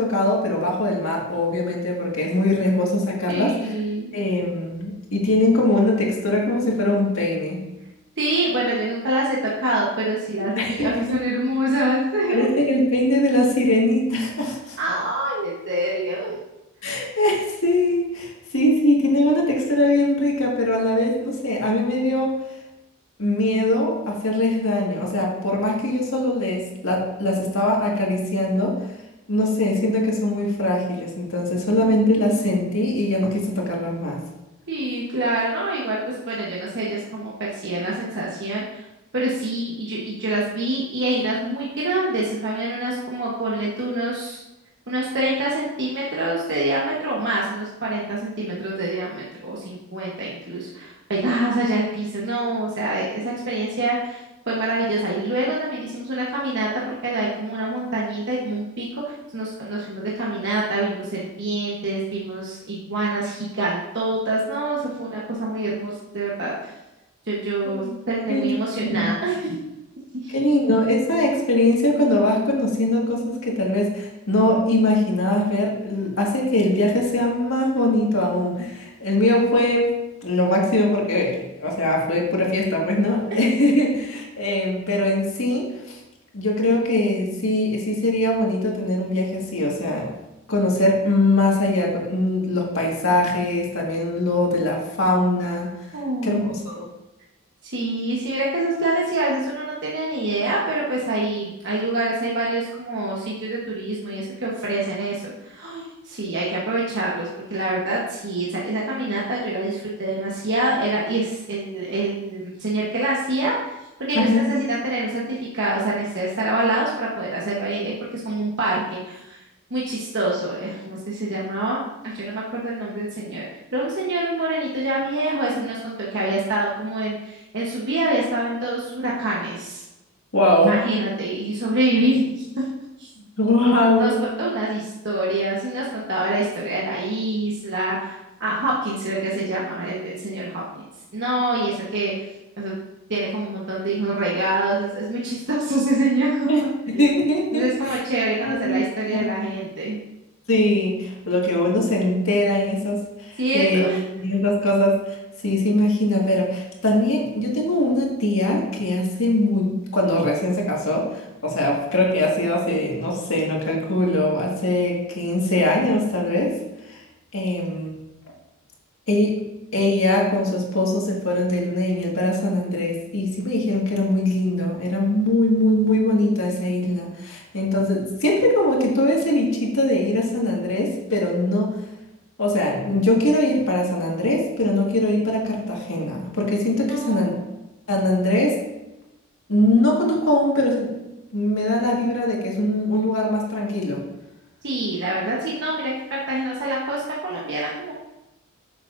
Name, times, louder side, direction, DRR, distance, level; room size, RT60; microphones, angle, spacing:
voice 1, 0.0-3.7 4.1-7.6 10.6-11.2 12.3-14.8 16.8-22.3 23.2-28.8 29.3-34.2 67.8-67.9 68.3-68.5 68.8-69.1 70.3-79.9 80.2-86.0 86.3-90.1 90.5-95.7 96.2-96.9 114.1-114.5 130.3-130.8 133.4-134.2 146.5-148.0 148.4-148.8 149.1-149.3 150.5-153.8 154.2-155.2 155.4-166.5 166.9-167.0 167.3-167.9 169.1-169.4 169.7-181.7 182.4-187.4 187.9-188.6 189.5-190.9 191.3-194.0, left 1 dB, 70° left, -1 dB, 1.9 m, -21 dB
voice 2, 3.3-4.1 8.2-12.5 14.8-16.4 31.6-32.6 34.7-38.8 39.1-44.4 44.9-66.7 67.3-69.6 70.1-70.3 95.9-96.4 97.6-113.7 114.0-119.4 119.7-123.4 123.7-129.8 130.7-132.6 133.0-133.1 133.8-140.6 141.1-142.2 142.6-142.7 143.1-147.2 147.5-150.0 153.4-154.0 176.2-176.3 186.9-187.3 194.6-197.9, right 2 dB, 55° right, -5 dB, 1.2 m, -25 dB
10.5 x 7.1 x 2.7 m, 0.95 s
head